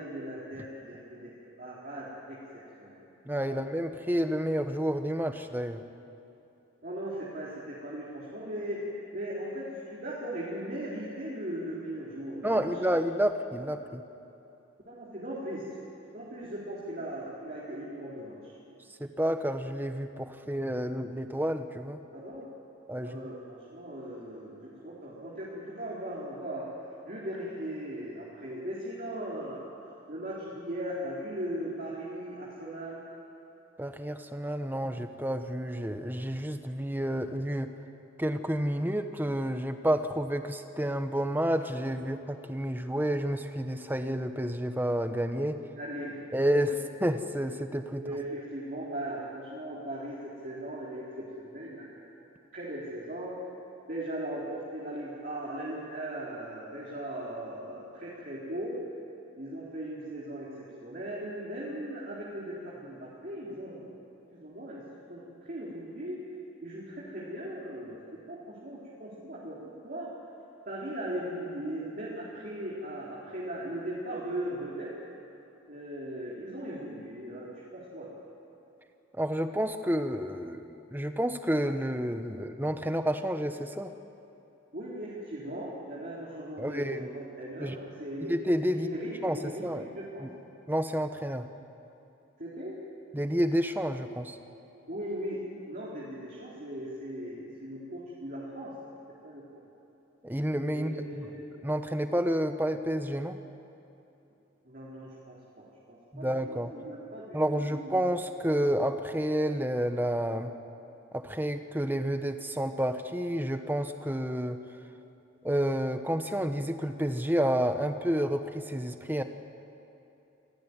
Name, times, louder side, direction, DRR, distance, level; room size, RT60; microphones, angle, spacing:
voice 1, 0.0-1.3 1.6-3.0 3.4-3.6 6.8-8.8 9.1-12.7 14.9-15.6 16.1-18.5 22.1-22.5 23.0-26.7 27.1-29.6 30.1-33.0 45.8-46.2 46.5-46.6 47.9-52.1 52.5-53.4 53.9-58.8 59.4-63.9 64.3-64.8 65.1-66.2 66.6-68.0 68.3-70.1 70.7-74.9 75.7-78.1 84.7-88.3 88.7-90.3 92.4-92.7 94.9-95.4 95.7-98.7 99.2-99.6 100.7-101.5 104.6-107.9, right 1 dB, 45° right, -6 dB, 3.9 m, -38 dB
voice 2, 3.3-5.8 12.4-14.0 19.0-22.0 22.9-23.2 33.8-37.7 38.2-45.6 46.3-46.7 47.0-48.0 79.2-83.9 86.6-87.1 87.6-87.8 88.3-88.9 89.2-89.9 90.2-90.3 90.7-91.5 93.1-94.4 100.2-101.3 101.6-103.4 106.1-106.7 107.3-110.5 111.1-114.6 115.4-119.2, equal, 10° right, 8 dB, 1.1 m, -30 dB
28.0 x 17.0 x 9.8 m, 2.9 s
head